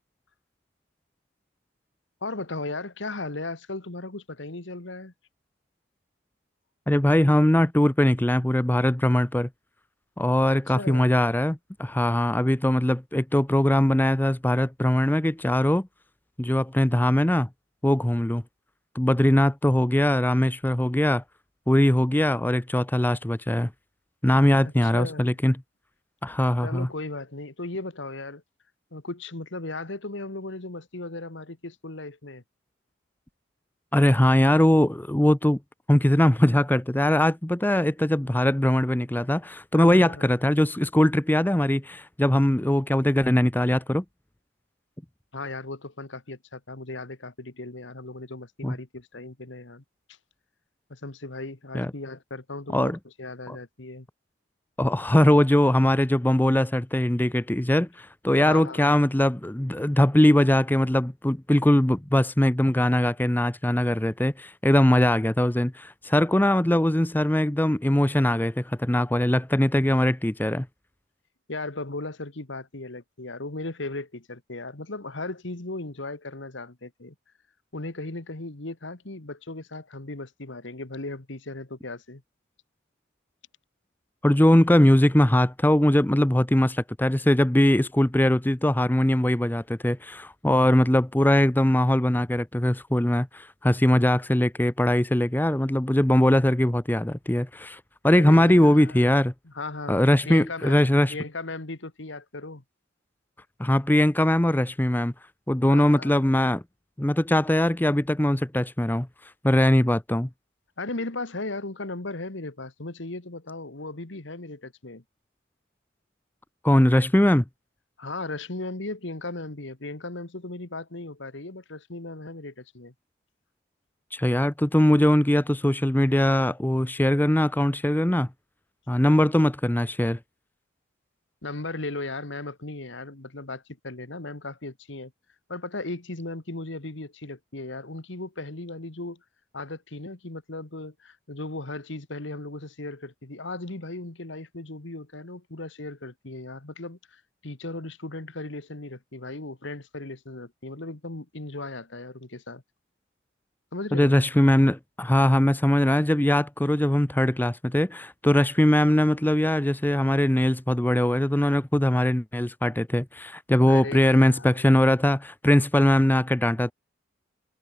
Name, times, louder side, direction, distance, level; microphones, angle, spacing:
voice 1, 2.2-5.1 10.5-11.1 24.6-25.4 26.6-28.4 28.9-32.4 39.7-40.3 45.3-49.8 50.9-54.1 58.4-59.0 71.5-77.2 77.7-82.2 98.1-99.1 99.4-102.6 105.7-106.2 110.8-115.0 118.0-122.9 131.4-135.1 135.5-139.2 139.5-152.6 153.7-154.2 163.7-164.7, left 2 dB, 75° left, 1.8 m, -36 dB
voice 2, 6.9-9.5 10.2-15.9 16.4-17.5 17.8-18.4 18.9-21.2 21.7-23.7 24.2-25.5 26.2-26.9 33.9-35.6 35.9-44.0 48.6-48.8 51.7-51.9 52.7-53.0 53.5-53.6 54.8-70.7 84.2-99.3 99.9-101.1 103.6-105.1 105.5-106.6 107.0-109.1 109.4-110.3 116.6-117.4 124.1-128.3 128.9-130.2 153.9-166.7, left 1 dB, 10° left, 0.7 m, -21 dB
head